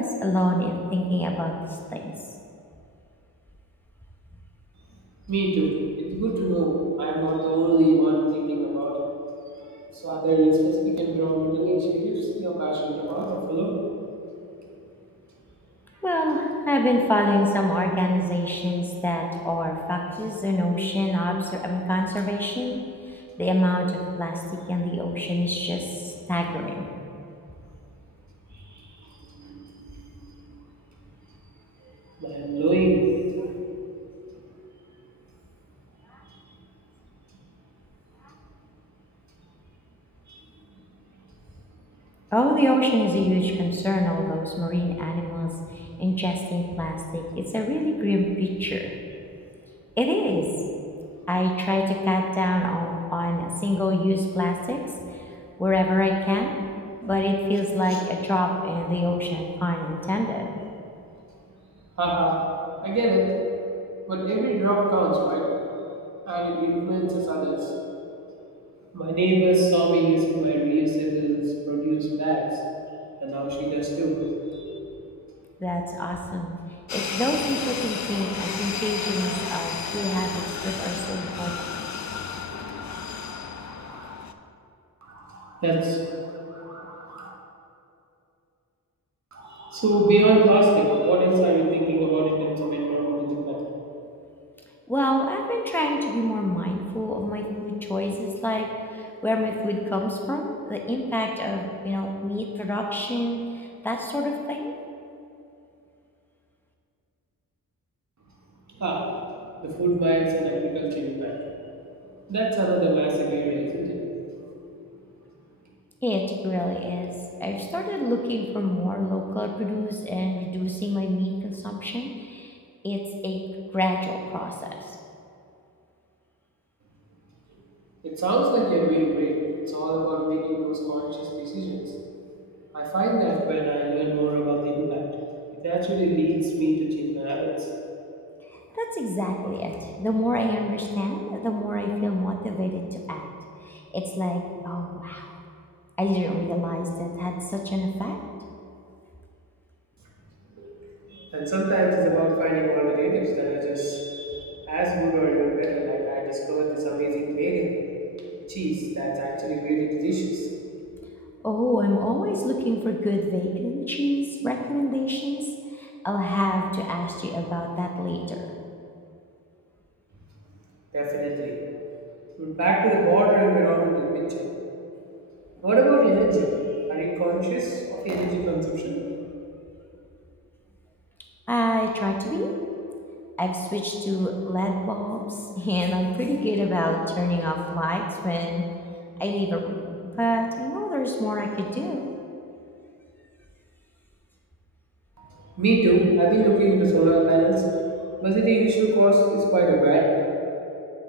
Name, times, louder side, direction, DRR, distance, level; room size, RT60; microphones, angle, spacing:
voice 1, 0.0-2.1 16.0-24.4 24.7-26.9 36.1-36.2 38.2-38.3 42.3-48.9 50.0-50.5 51.3-54.8 55.1-55.3 55.6-56.6 57.0-60.5 75.6-76.6 76.9-81.5 94.9-104.7 116.0-122.5 122.8-123.4 123.7-124.5 124.8-124.9 138.5-143.3 143.6-145.3 146.0-148.2 161.4-168.5 181.5-182.5 183.4-188.7 189.2-192.1, left 1 dB, 5° left, 0 dB, 1.0 m, -26 dB
voice 2, 5.3-9.0 9.9-13.7 28.7-29.1 29.4-29.9 32.2-33.0 40.3-40.4 57.9-58.0 62.0-62.4 62.8-63.3 64.1-65.5 66.3-67.7 68.9-72.6 73.2-74.8 81.5-81.6 82.5-84.1 85.1-86.0 86.5-87.3 89.3-93.6 108.8-109.0 109.6-111.4 112.3-113.9 128.0-129.4 129.7-131.9 132.7-135.0 135.6-137.7 150.6-150.7 151.1-157.7 158.5-160.5 170.9-171.5 172.4-174.5 175.6-176.5 176.9-179.0 195.2-195.3 195.6-197.6 198.2-200.0, right 2 dB, 50° right, -2 dB, 1.5 m, -23 dB
sound 1, 76.9-84.3, left 7 dB, 50° left, 0.5 m, -32 dB
7.8 x 6.0 x 3.4 m, 2.7 s
cardioid pair, 60°, 36 cm